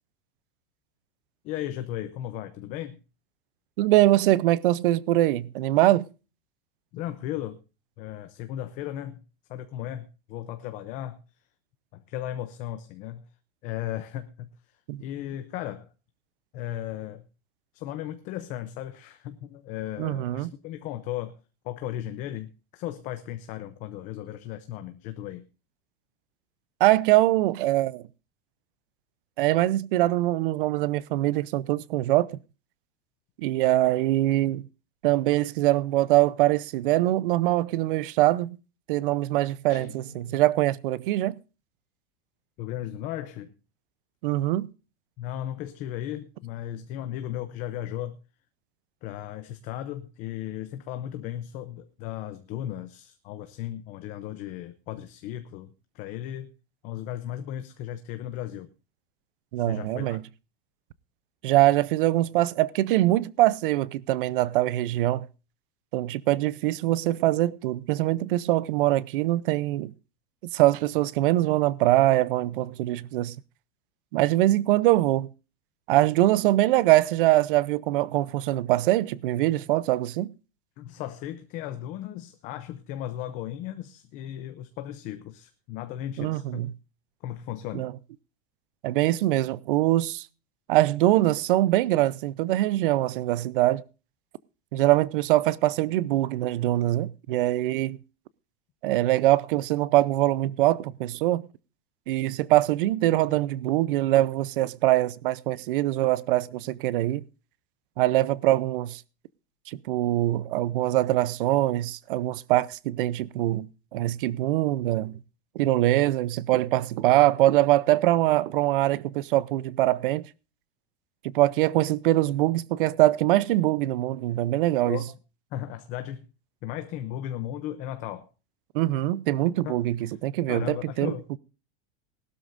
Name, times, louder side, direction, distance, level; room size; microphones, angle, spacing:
voice 1, 1.4-3.0 6.9-7.6 8.0-9.2 9.5-11.2 11.9-13.2 13.6-15.9 16.5-17.2 17.7-21.4 21.6-25.4 42.6-43.5 45.2-48.2 49.0-56.5 56.8-58.7 59.6-60.2 80.8-86.7 87.2-87.9 124.8-125.2 125.5-126.3 126.6-128.3 129.6-129.8 130.5-131.3, left 12 dB, 25° left, 0.6 m, -36 dB
voice 2, 3.8-6.0 14.9-15.0 20.0-20.5 26.8-28.0 29.4-32.3 33.4-34.7 35.0-38.6 38.9-41.4 44.2-44.7 59.5-60.2 61.4-65.2 65.9-69.9 70.5-73.4 74.1-75.3 75.9-80.3 86.2-86.7 87.7-87.9 88.8-90.3 90.7-93.8 94.7-98.0 98.8-101.4 102.1-107.2 108.0-109.0 109.7-113.7 113.9-115.2 115.5-120.3 121.2-125.0 128.7-131.1, right 16 dB, 55° right, 0.7 m, -23 dB
Guitar, 39.7-40.9, left 5 dB, 55° left, 2.0 m, -48 dB
19.0 x 12.5 x 2.6 m
supercardioid pair, 175°, 32 cm